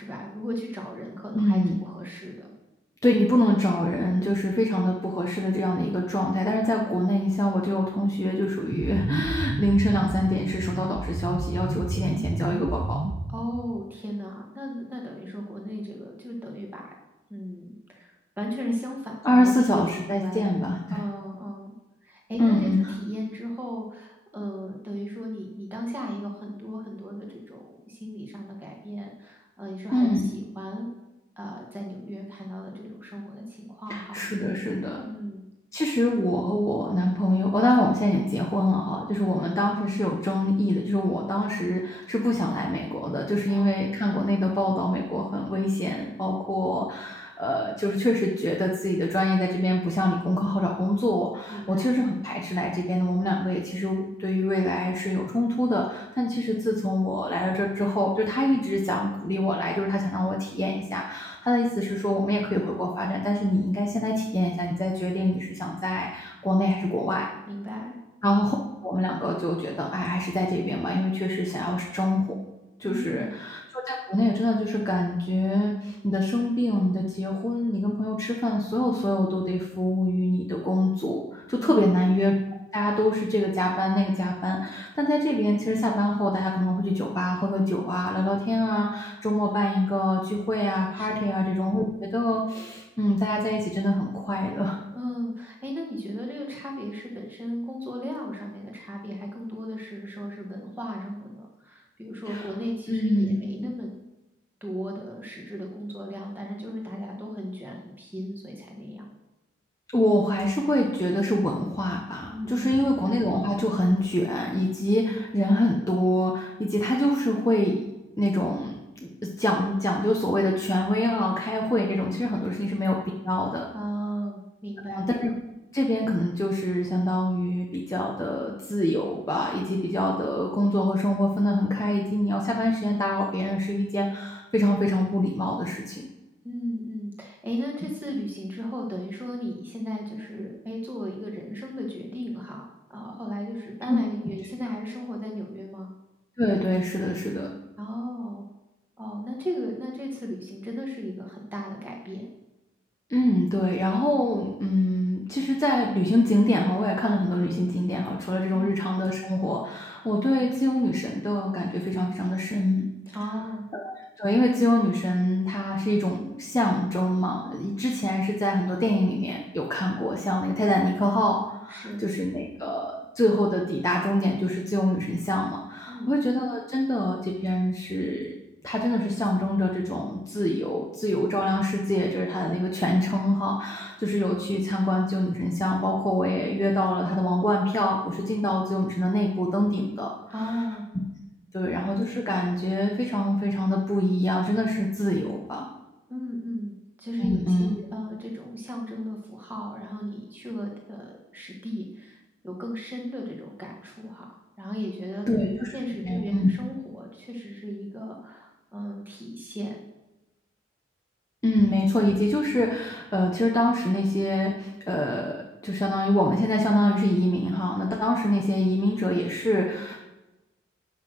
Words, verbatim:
是吧？如果去找人可能还挺不嗯。合适的。对，你不能找人，就是非常地不合适的这样的一个状态。但是在国内，你像我就有同学就属于凌晨两三点是收到导师消息，要求七点前交一个报告。哦，天呐，那那等于说国内这个就等于把嗯，完全是相反的，二十四把体小时在线吧，对。嗯嗯。诶，那这次嗯嗯。体验之后，呃，等于说你你当下也有很多很多的这种心理上的改变，呃，也是很喜嗯。欢，呃，在纽约看到的这种生活的情况哈。是的是的。嗯。其实我和我男朋友哦，当然我们现在已经结婚了哈，就是我们当时是有争议的，就是我当时是不想来美国的，就是因为看国内的报道，美国很危险，包括，呃，就是确实觉得自己的专业在这边不像理工科好找工作，明白。我其实很排斥来这边的，我们两个也其实对于未来是有冲突的。但其实自从我来了这之后，就他一直想鼓励我来，就是他想让我体验一下，他的意思是说我们也可以回国发展，但是你应该先来体验一下，你再决定你是想在国内还是国外。明白。然后后我们两个就觉得，哎，还是在这边吧，因为确实想要生活。就是嗯。就在国内真的就是感觉你的生病、你的结婚、你跟朋友吃饭，所有所有都得服务于你的工作，就特别难约，大家都是这个加班那个加班。但在这边其实下班后大家可能会去酒吧喝喝酒啊，聊聊天啊，周末办一个聚会啊，party 是。啊这种，我觉得，嗯，大家在一起真的很快乐。嗯，诶，那你觉得这个差别是本身工作量上面的差别，还更多的是说是文化上的呢？比如说国内其实也没那嗯。么多的实质的工作量，但是就是大家都很卷很拼，所以才那样。我还是会觉得是文化吧，就是因为国内的文化就很卷，以及人很多，以及它就是会那种讲讲究所谓的权威啊，开会这种，其实很多事情是没有必要的。哦，明白。但是这边可能就是相当于比较地自由吧，以及比较地工作和生活分得很开，以及你要下班时间打扰别人是一件非常非常不礼貌的事情。嗯嗯。诶，那这次旅行之后，等于说你现在就是，诶，做了一个人生的决定哈，呃，后来就是搬来纽约，你现在还是生活在纽约吗？对对，是的是的。哦，哦，那这个那这次旅行真的是一个很大的改变。嗯，对。然后，嗯，其实在旅行景点哈，我也看了很多旅行景点哈，除了这种日常的生活，我对自由女神的感觉非常非常地深。哦。对，因为自由女神她是一种象征嘛，之前是在很多电影里面有看过，像那个泰坦尼克号，是。就是那个最后的抵达终点就是自由女神像嘛。我嗯。会觉得真的这边是它真的是象征着这种自由，自由照亮世界，这是它的那个全称哈。就是有去参观自由女神像，包括我也约到了它的王冠票，我是进到自由女神的内部登顶的。哦。对，然后就是感觉非常非常地不一样，真的是自由吧。嗯嗯，就是一些，嗯嗯。呃，这种象征的符号，然后你去了，呃，实地，有更深的这种感触哈。然后也觉得可对，能就是现实这边的生嗯。活确实是一个，呃，体现。嗯，没错，以及就是，呃，其实当时那些，呃，就相当于我们现在相当于是移民哈，那当时那些移民者也是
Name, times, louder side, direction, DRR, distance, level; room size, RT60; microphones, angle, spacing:
voice 1, 0.0-2.5 4.1-4.5 13.3-16.9 17.3-20.5 20.9-21.7 22.0-30.9 31.4-34.3 35.0-35.4 39.0-39.2 43.5-43.7 51.5-52.0 67.5-68.0 72.8-73.3 81.6-81.9 90.9-91.2 94.9-103.9 104.6-109.1 112.3-112.8 122.6-122.7 123.7-125.2 136.4-142.6 142.9-145.9 147.8-148.4 149.0-152.3 158.5-158.8 163.1-163.7 171.7-172.0 175.9-176.1 190.3-190.8 196.1-204.2 204.6-209.8, equal, 10° right, -1 dB, 1.6 m, -35 dB
voice 2, 1.3-1.8 3.0-13.0 19.2-21.0 22.4-22.8 29.9-30.3 33.9-35.0 35.7-67.3 68.2-68.6 68.8-72.3 72.8-82.3 82.7-94.8 102.3-102.5 102.9-103.3 109.9-117.8 118.2-118.7 119.0-119.1 119.4-123.0 123.2-123.6 124.8-125.3 125.7-136.0 143.9-144.0 146.4-147.5 153.1-162.9 163.7-178.3 178.6-190.1 190.4-190.6 191.5-195.7 197.2-197.8 205.3-205.7 206.0-206.5 211.4-220.0, left 1 dB, 15° left, -1 dB, 0.8 m, -25 dB
sound 1, 8.7-13.7, right 2 dB, 40° right, 0.5 m, -30 dB
8.5 x 5.8 x 6.3 m, 1.0 s
head